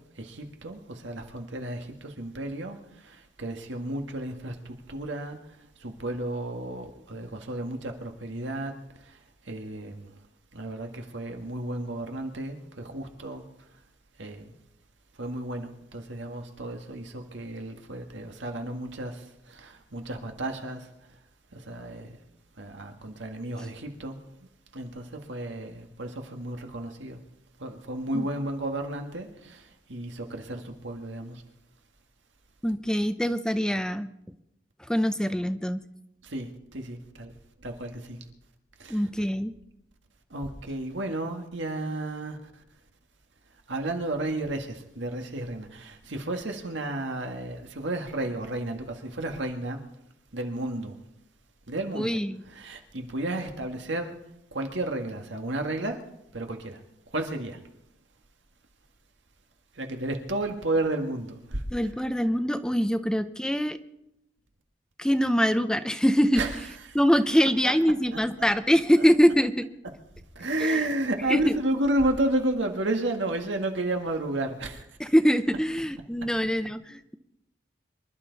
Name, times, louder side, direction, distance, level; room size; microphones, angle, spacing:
voice 1, 0.2-5.4 5.8-8.7 9.0-9.2 9.5-10.1 10.5-13.4 14.2-14.5 15.2-20.9 21.5-22.2 22.6-24.2 24.7-27.2 27.6-31.4 36.2-37.3 37.6-38.2 38.8-39.0 40.3-42.5 43.7-49.8 50.3-51.0 51.7-52.2 52.5-54.2 54.5-56.0 56.3-56.8 57.1-57.6 59.8-61.6 66.3-66.6 66.9-67.0 67.6-67.7 68.1-68.5 69.0-69.1 70.4-74.9, right 1 dB, 85° right, 1.9 m, -32 dB
voice 2, 32.6-34.1 34.9-35.8 38.9-39.5 51.9-52.4 61.7-63.8 65.0-66.4 66.9-69.6 70.6-70.8 71.3-71.6 75.0-77.2, equal, 5° left, 0.6 m, -24 dB
25.5 x 12.0 x 4.1 m
head